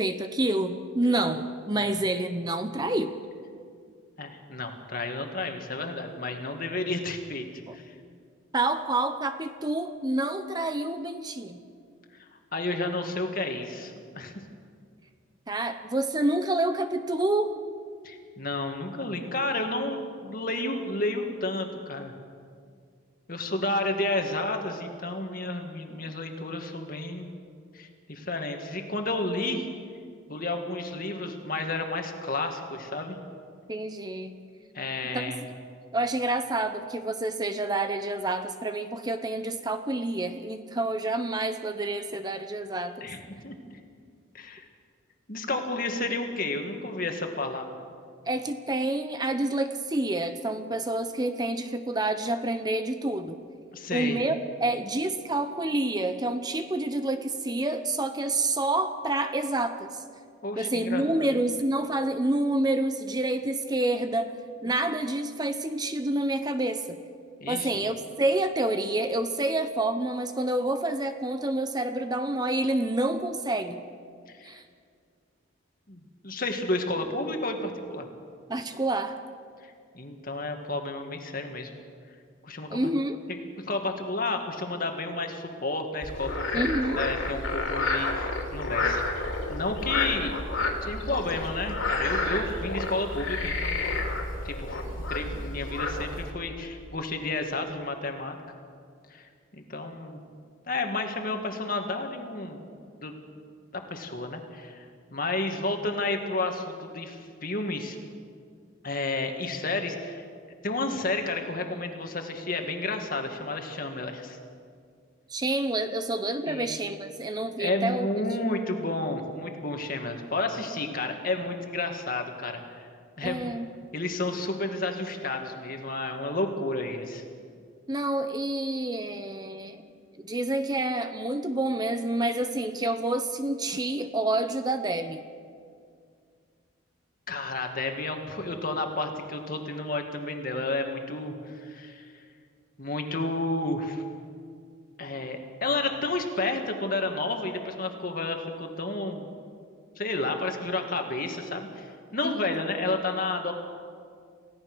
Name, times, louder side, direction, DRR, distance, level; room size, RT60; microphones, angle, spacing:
voice 1, 0.0-3.2 7.7-7.8 8.5-11.6 15.5-17.6 33.7-34.3 35.1-35.4 35.9-43.1 48.3-53.4 53.9-60.0 60.6-67.0 67.5-73.8 74.4-74.6 78.5-79.2 82.7-83.2 86.5-87.0 115.3-118.1 123.2-123.7 127.9-129.8 130.2-135.2 152.2-152.5, right 2 dB, 20° right, 9 dB, 0.8 m, -28 dB
voice 2, 4.2-7.5 7.7-7.9 12.2-14.3 18.0-22.1 23.3-27.3 27.7-29.7 30.3-33.2 34.7-35.4 43.0-43.8 44.3-44.7 45.3-47.7 53.7-54.2 60.4-61.3 67.4-67.8 74.3-74.6 75.9-78.1 79.9-81.7 82.4-82.7 83.7-86.6 87.0-90.3 90.8-93.8 94.4-98.4 99.1-100.2 100.7-102.6 103.0-103.1 103.7-104.9 105.1-108.0 108.8-110.2 110.6-114.4 116.5-116.7 117.6-122.9 123.2-123.4 123.9-127.2 137.3-142.2 142.8-144.0 145.0-149.3 150.0-153.5, left 2 dB, 45° left, 4 dB, 2.1 m, -31 dB
Frog, 86.0-96.3, left 2 dB, 85° left, 3.6 m, -30 dB
28.5 x 17.0 x 6.3 m, 2.2 s
head